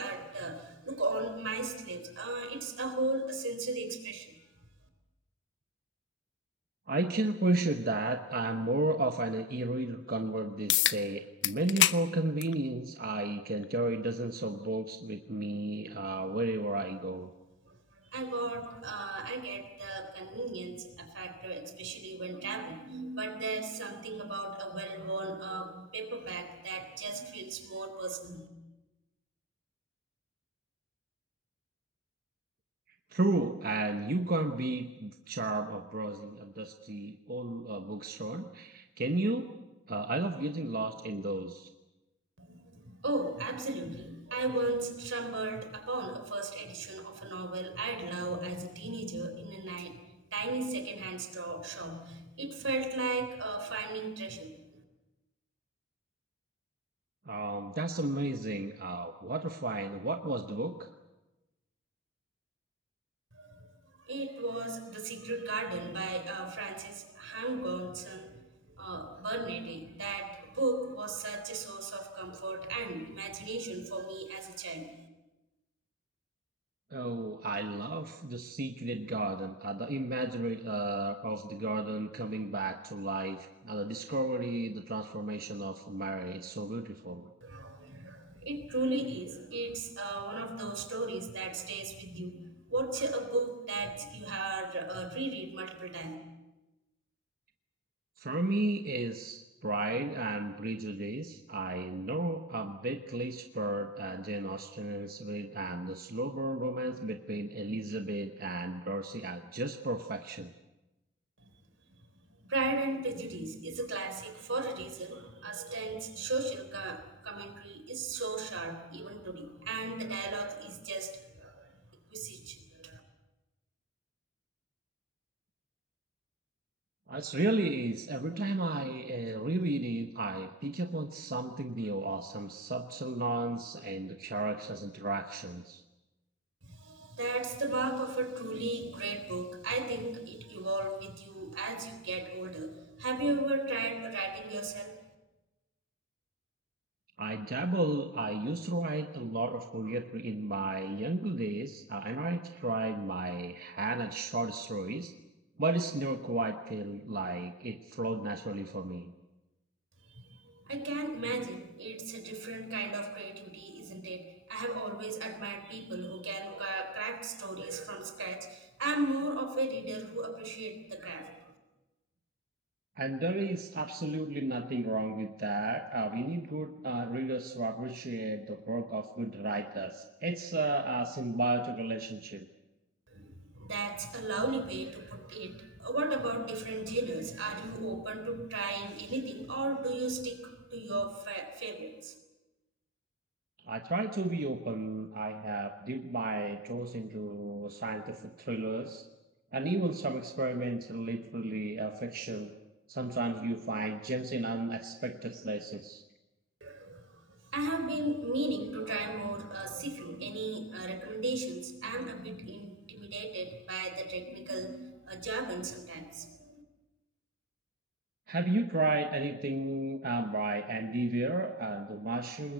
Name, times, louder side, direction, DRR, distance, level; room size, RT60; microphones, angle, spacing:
voice 1, 0.0-4.4 17.7-17.8 18.0-28.4 42.4-50.0 50.3-54.5 63.3-63.7 64.0-68.4 68.8-74.9 87.4-96.2 112.5-121.8 122.1-123.0 136.6-145.0 160.1-171.4 183.1-192.1 206.6-207.2 207.5-216.6, right 2 dB, 85° right, 8 dB, 3.9 m, -36 dB
voice 2, 6.9-17.3 33.1-39.5 39.9-41.7 57.3-60.9 76.9-87.3 98.2-110.5 127.1-135.8 147.2-155.1 155.6-159.1 173.0-182.5 193.7-199.0 199.5-202.5 202.9-206.0 218.3-222.5, right 2 dB, 50° right, 6 dB, 1.1 m, -33 dB
sound 1, 10.7-11.0 11.4-12.0 12.4-12.6 13.6-13.7 18.6-18.7, left 13 dB, 70° left, 0.8 m, -26 dB
27.0 x 21.0 x 8.2 m, 1.0 s
head